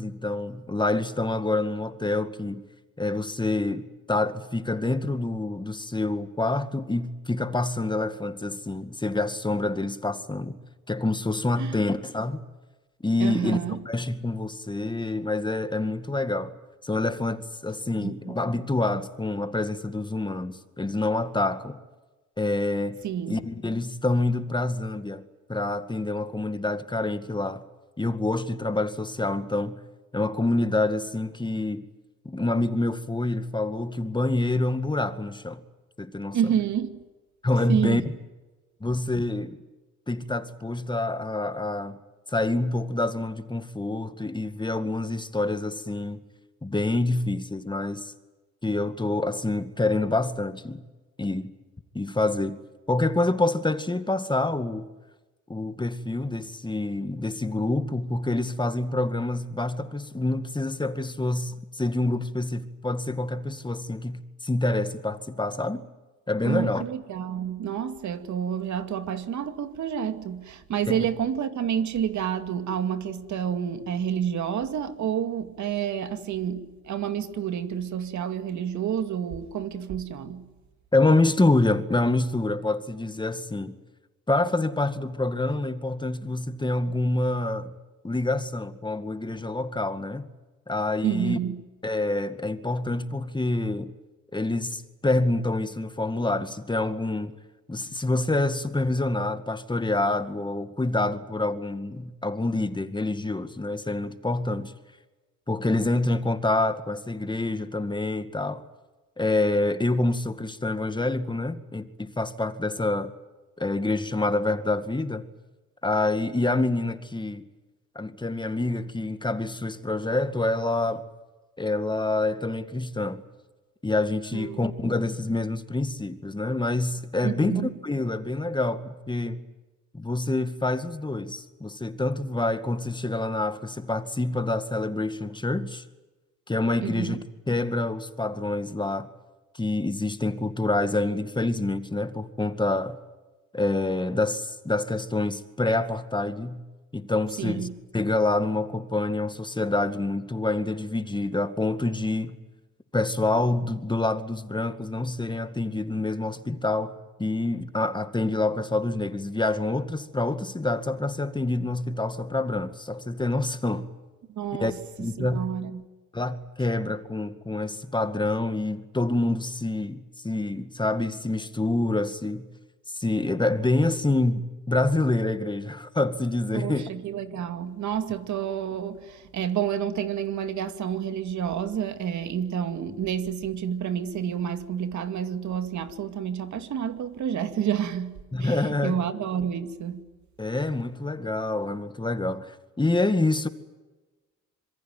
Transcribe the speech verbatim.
Então, lá eles estão agora num hotel que é, você tá, fica dentro do, do seu quarto e fica passando elefantes assim. Você vê a sombra deles passando, que é como se fosse uma tenda, sabe? E eles não Aham. mexem com você, mas é, é muito legal. São elefantes, assim, habituados com a presença dos humanos. Eles não atacam. É, Sim. e eles estão indo para a Zâmbia para atender uma comunidade carente lá. E eu gosto de trabalho social, então é uma comunidade assim que um amigo meu foi, ele falou que o banheiro é um buraco no chão, pra você ter noção. Uhum. Então é Sim. bem, você tem que estar disposto a, a, a sair um pouco da zona de conforto e ver algumas histórias assim bem difíceis, mas que eu tô assim querendo bastante ir e fazer. Qualquer coisa eu posso até te passar o, o perfil desse, desse grupo, porque eles fazem programas, basta a pessoa, não precisa ser a pessoa ser de um grupo específico, pode ser qualquer pessoa assim que se interesse em participar, sabe? É bem Ah, que legal. legal. Nossa, eu tô, já tô apaixonada pelo projeto. Mas ele é completamente ligado a uma questão é, religiosa ou é assim, é uma mistura entre o social e o religioso? Ou como que funciona? É uma mistura, é uma mistura, pode-se dizer assim. Para fazer parte do programa, é importante que você tenha alguma ligação com alguma igreja local, né? Aí Uhum. é, é importante porque eles perguntam isso no formulário, se tem algum, se você é supervisionado, pastoreado ou cuidado por algum, algum líder religioso, né? Isso é muito importante porque eles entram em contato com essa igreja também e tal. É, eu, como sou cristão evangélico, né, e, e faço parte dessa é, igreja chamada Verbo da Vida, aí, e a menina que, a- que é minha amiga, que encabeçou esse projeto, ela, ela é também cristã. E a gente comunga desses mesmos princípios, né? Mas é bem Uhum. tranquilo, é bem legal, porque você faz os dois. Você tanto vai, quando você chega lá na África, você participa da Celebration Church, que é uma igreja que Uhum. quebra os padrões lá que existem culturais ainda, infelizmente, né? Por conta é, das, das questões pré-apartheid. Então, você Sim. chega lá numa Copânia, é uma sociedade muito ainda dividida, a ponto de o pessoal do, do lado dos brancos não serem atendidos no mesmo hospital e a- atende lá o pessoal dos negros. Eles viajam outras para outras cidades só para ser atendido no hospital só para brancos, só para você ter noção. E aí, Nossa Senhora. ela quebra com, com esse padrão e todo mundo se, se, sabe, se mistura, se, se, é bem assim, brasileira a igreja, pode-se Poxa, dizer. que legal. Nossa, eu tô. É, bom, eu não tenho nenhuma ligação religiosa, é, então nesse sentido para mim seria o mais complicado, mas eu tô assim absolutamente apaixonada pelo projeto já. Eu adoro isso. É muito legal, é muito legal. E é isso.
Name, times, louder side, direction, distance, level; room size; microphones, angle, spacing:
voice 1, 0.0-2.6 3.0-10.6 10.9-12.4 13.0-13.6 13.9-16.5 16.8-21.8 22.4-23.0 23.3-27.6 28.0-29.8 30.1-31.8 32.3-35.6 36.0-36.4 37.4-38.0 38.8-39.6 40.1-42.0 42.3-46.2 46.6-48.1 48.6-50.8 51.2-51.5 51.9-52.6 52.9-54.9 55.5-65.8 66.3-66.8 70.9-71.1 80.9-83.8 84.3-87.7 88.0-90.3 90.7-91.4 91.8-93.9 94.3-97.3 97.7-104.7 105.5-108.6 109.2-113.1 113.6-115.3 115.8-117.5 118.0-121.0 121.6-123.2 123.8-129.4 129.9-135.8 136.5-137.2 137.5-139.1 139.5-143.0 143.5-146.6 146.9-152.4 152.9-163.9 164.6-164.7 165.0-165.5 166.1-172.4 172.9-176.9 188.3-189.0 190.4-193.5, left 2 dB, 15° left, 2.1 m, -27 dB
voice 2, 13.2-13.8 18.0-18.4 23.0-23.4 36.3-37.0 37.7-38.0 66.4-80.5 91.0-91.6 124.3-124.9 127.2-127.7 136.8-137.2 147.4-147.7 164.3-165.8 176.5-190.0, right 9 dB, 70° right, 2.4 m, -29 dB
26.5 x 23.0 x 9.4 m
cardioid pair, 90°, 30 cm